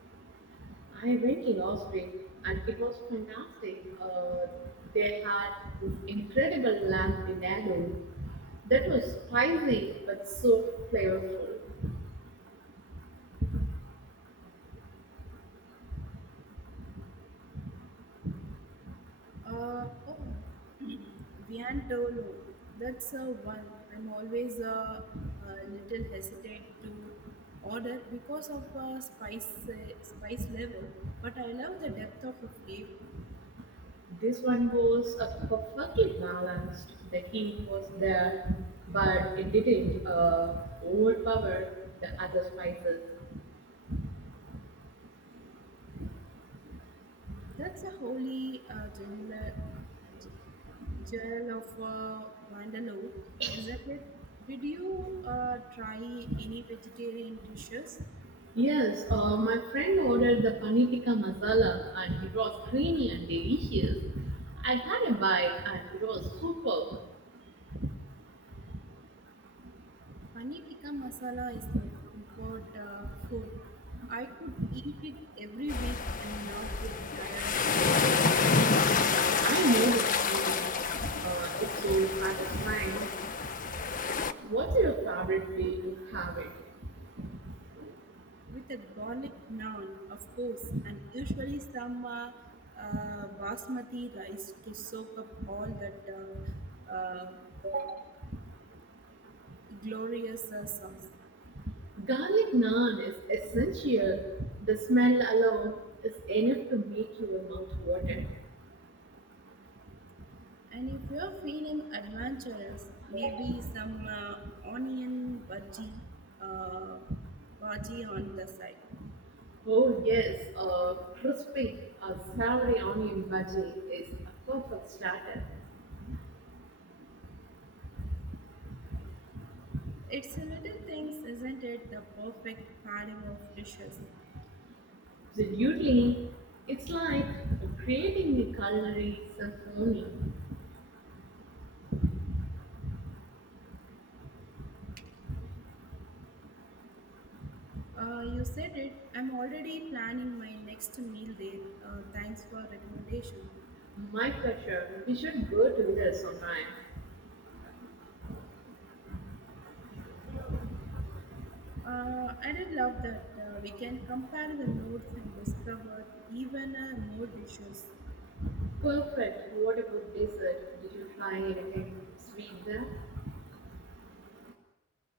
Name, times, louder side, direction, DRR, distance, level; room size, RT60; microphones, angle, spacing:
voice 1, 1.0-2.1 2.4-4.5 4.9-5.5 5.8-7.9 8.7-10.2 10.4-11.9 13.5-13.6 18.2-18.3 34.2-36.7 37.3-38.4 38.9-40.6 40.8-41.7 42.2-43.0 53.4-53.6 56.3-56.4 58.6-63.9 64.6-66.8 71.7-71.8 74.6-74.7 79.4-80.6 81.2-83.0 84.5-86.5 90.7-90.8 102.1-104.2 104.7-105.7 106.3-108.3 119.7-121.0 121.2-121.7 122.0-124.0 124.5-125.4 135.4-136.2 136.9-137.3 137.6-140.3 154.1-156.7 160.3-160.6 168.8-170.5 170.9-171.9 172.4-172.8, right 2 dB, 65° right, 1 dB, 2.4 m, -29 dB
voice 2, 19.4-20.4 20.8-21.1 21.4-22.4 22.7-25.0 25.4-27.1 27.6-29.9 30.2-30.9 31.2-32.4 32.7-33.0 39.2-39.3 47.5-49.5 51.0-53.1 53.5-54.0 54.5-57.9 70.3-73.5 74.1-77.8 88.5-90.6 90.8-92.3 92.7-96.3 96.9-97.4 97.6-98.1 99.7-101.0 110.7-112.8 113.1-116.0 116.4-117.0 117.6-118.7 130.1-132.5 132.8-133.9 148.0-153.5 161.8-167.7, right 2 dB, 45° right, 4 dB, 3.3 m, -39 dB
sound 1, 75.7-84.3, left 4 dB, 45° left, 1.4 m, -29 dB
28.5 x 19.5 x 9.8 m, 0.84 s
head